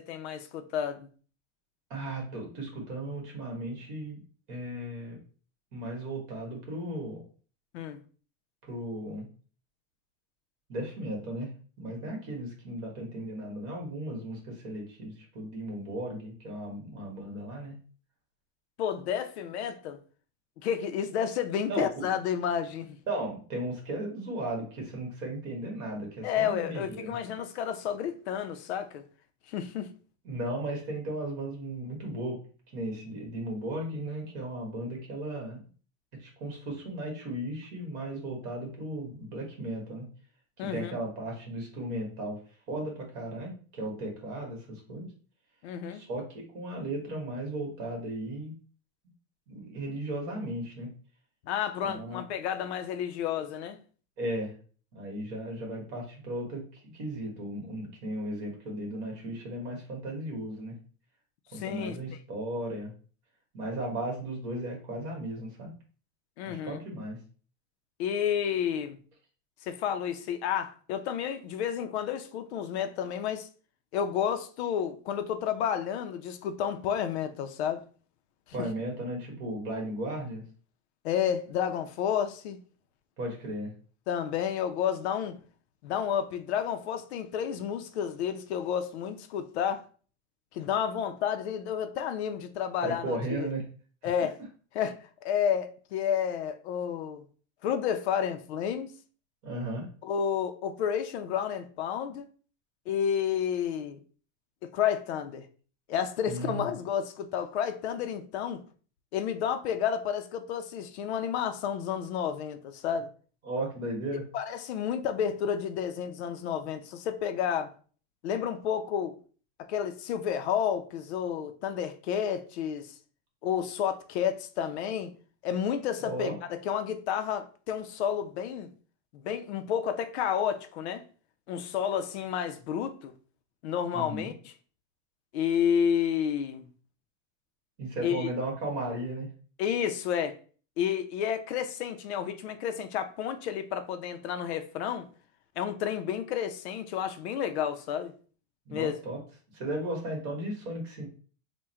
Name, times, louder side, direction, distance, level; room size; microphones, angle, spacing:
voice 1, 0.1-1.1 7.7-8.0 18.8-20.0 20.6-23.0 26.2-29.0 29.5-29.9 40.6-40.9 45.6-46.0 51.5-53.8 61.5-62.2 66.4-66.8 68.0-69.0 69.6-73.5 73.9-77.8 78.6-78.7 81.0-82.6 84.1-85.4 85.8-89.9 90.5-93.5 94.0-94.4 94.7-97.2 97.6-98.9 100.0-102.3 102.9-104.0 104.6-105.4 105.9-108.6 109.1-113.1 114.1-117.7 118.2-119.2 119.6-122.9 123.4-125.1 125.4-128.7 129.1-131.0 131.5-133.1 133.6-134.5 135.3-136.7 138.0-138.3 139.6-140.4 140.8-145.1 145.6-148.1 148.7-149.0, left 8 dB, 60° left, 0.5 m, -31 dB
voice 2, 1.9-4.2 4.5-5.2 5.7-7.2 8.7-9.3 10.7-11.5 11.8-17.8 21.7-22.1 23.1-27.2 30.2-32.4 32.7-35.6 36.2-40.1 40.6-42.4 42.7-45.1 45.9-48.5 49.5-50.9 51.8-52.2 54.2-54.5 54.9-60.7 61.5-62.9 63.5-65.7 66.4-67.2 78.5-80.4 83.2-83.7 92.8-93.6 94.2-94.3 99.4-99.9 106.3-106.6 113.4-114.2 126.0-126.3 133.9-134.3 137.8-139.3 148.7-149.2 149.5-151.1, right 1 dB, 40° right, 1.5 m, -35 dB
3.6 x 2.2 x 4.3 m
supercardioid pair, 170°, 37 cm